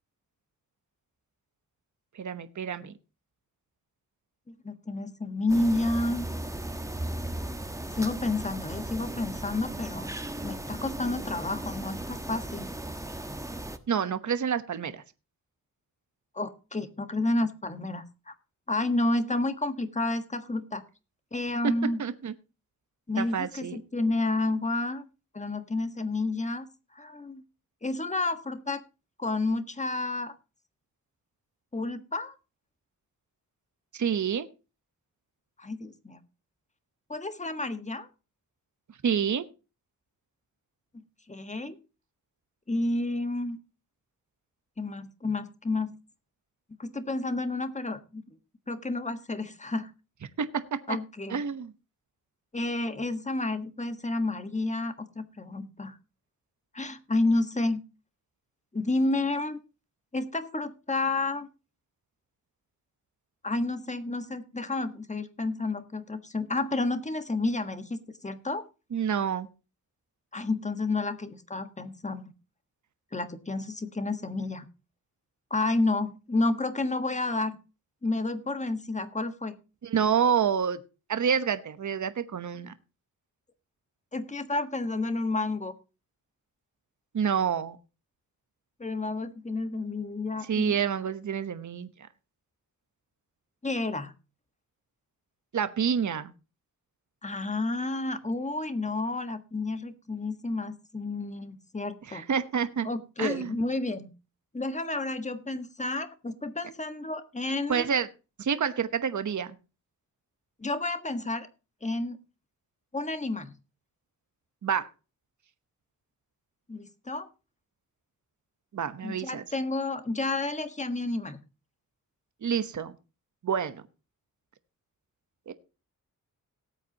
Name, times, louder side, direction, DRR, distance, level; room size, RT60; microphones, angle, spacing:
voice 1, 2.1-2.9 13.9-15.0 21.6-21.7 22.0-22.3 23.2-23.8 33.9-34.5 39.0-39.5 50.4-51.0 51.3-51.7 68.9-69.5 79.8-80.8 81.1-82.7 87.1-87.8 90.5-91.9 95.5-96.3 102.1-102.9 103.2-103.5 107.7-108.1 108.4-109.6 114.6-114.9 118.7-119.4 122.4-122.9 123.4-123.8 125.5-125.6, right 7 dB, 55° right, 11 dB, 1.1 m, -28 dB
voice 2, 4.5-6.2 8.0-10.1 10.4-12.7 16.3-18.3 18.7-20.8 21.3-22.0 23.1-25.0 25.3-26.7 26.9-27.4 27.8-28.8 29.2-30.3 31.7-32.3 35.6-36.2 37.1-38.1 41.3-41.8 42.7-43.6 44.8-46.0 46.8-48.2 48.7-49.9 50.9-51.4 52.5-55.9 56.7-57.8 58.7-59.6 60.1-61.5 63.4-68.6 70.3-72.3 73.1-74.7 75.5-77.6 78.0-79.6 84.1-85.7 88.8-90.7 93.6-94.1 97.2-102.3 102.8-104.1 104.5-107.9 110.6-111.5 111.8-112.2 112.9-113.5 116.7-117.3 119.0-121.4, left 2 dB, 20° left, 9 dB, 1.5 m, -30 dB
sound 1, 5.5-13.8, right 1 dB, 10° right, 1.2 m, -36 dB
18.5 x 8.3 x 2.9 m, 0.31 s
wide cardioid pair, 95°, 34 cm